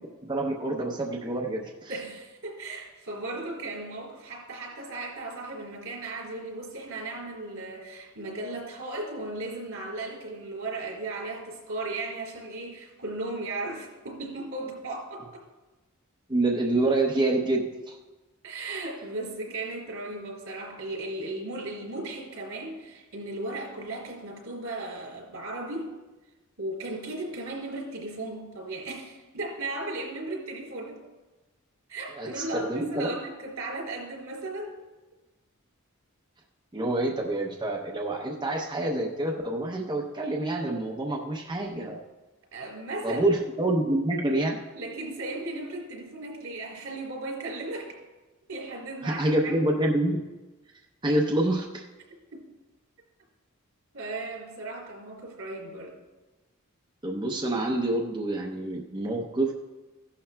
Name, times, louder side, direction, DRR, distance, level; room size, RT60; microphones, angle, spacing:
voice 1, 0.2-1.9 16.3-18.0 32.2-33.1 36.7-42.0 43.0-44.6 49.0-50.2 51.0-51.8 57.0-59.5, right 1 dB, 20° right, 0 dB, 0.7 m, -27 dB
voice 2, 1.9-15.4 18.4-25.9 26.6-31.0 31.9-34.8 42.5-43.3 44.7-47.9 48.5-49.5 52.3-52.4 53.9-56.0, right 2 dB, 85° right, -1 dB, 3.7 m, -36 dB
15.0 x 11.5 x 2.2 m, 1.1 s
head